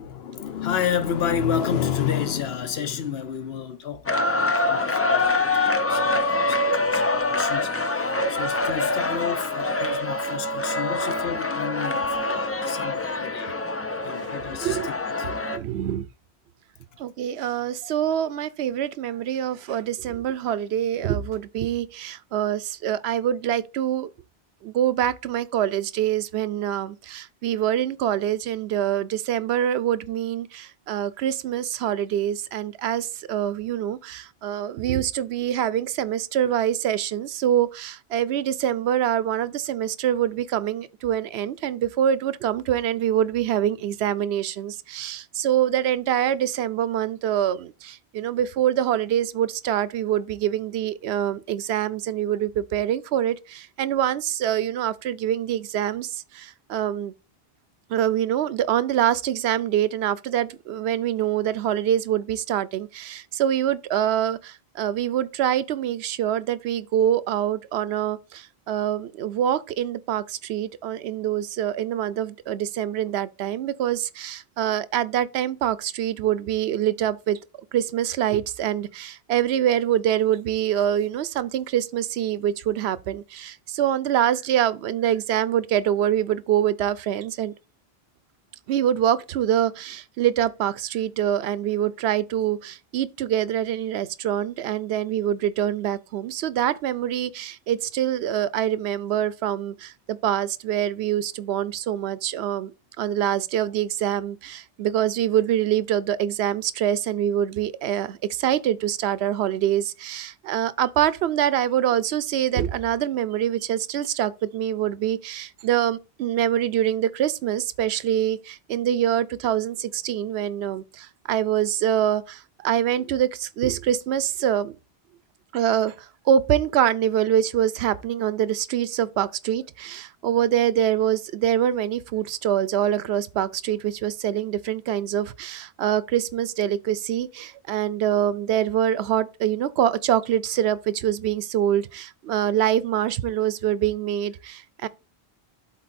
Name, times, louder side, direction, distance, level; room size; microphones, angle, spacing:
voice 1, 0.0-13.5 14.0-14.9 15.2-15.4 17.8-17.9, left 8 dB, 80° left, 1.0 m, -30 dB
sound 1, 4.1-15.6, left 2 dB, 25° left, 0.3 m, -25 dB
voice 2, 14.0-14.3 14.6-14.9 15.5-16.1 17.0-24.1 24.6-57.1 57.9-77.4 77.7-87.5 88.7-124.8 125.5-144.9, right 10 dB, 90° right, 0.8 m, -25 dB
12.0 x 4.1 x 2.5 m
omnidirectional pair, 1.0 m